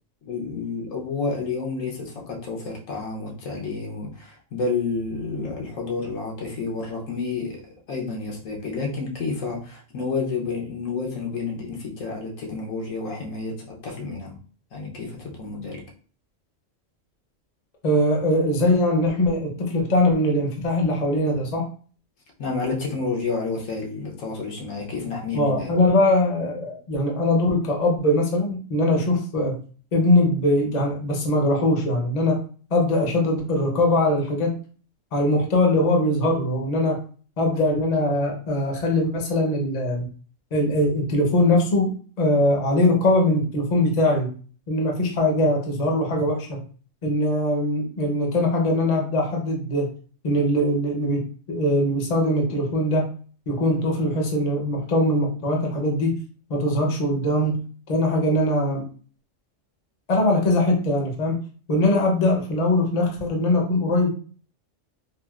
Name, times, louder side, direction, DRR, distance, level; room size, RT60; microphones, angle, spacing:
voice 1, 0.2-7.6 7.9-14.4 14.7-15.8 22.4-25.7, left 4 dB, 80° left, -1 dB, 1.2 m, -30 dB
voice 2, 17.8-21.7 25.3-29.6 29.9-32.4 32.7-34.6 35.1-37.0 37.4-40.1 40.5-44.3 44.7-46.6 47.0-49.9 50.2-53.1 53.5-56.2 56.5-58.9 60.1-61.4 61.7-64.1, left 1 dB, 40° left, 1 dB, 0.7 m, -21 dB
3.2 x 2.5 x 2.3 m, 0.41 s
omnidirectional pair, 1.3 m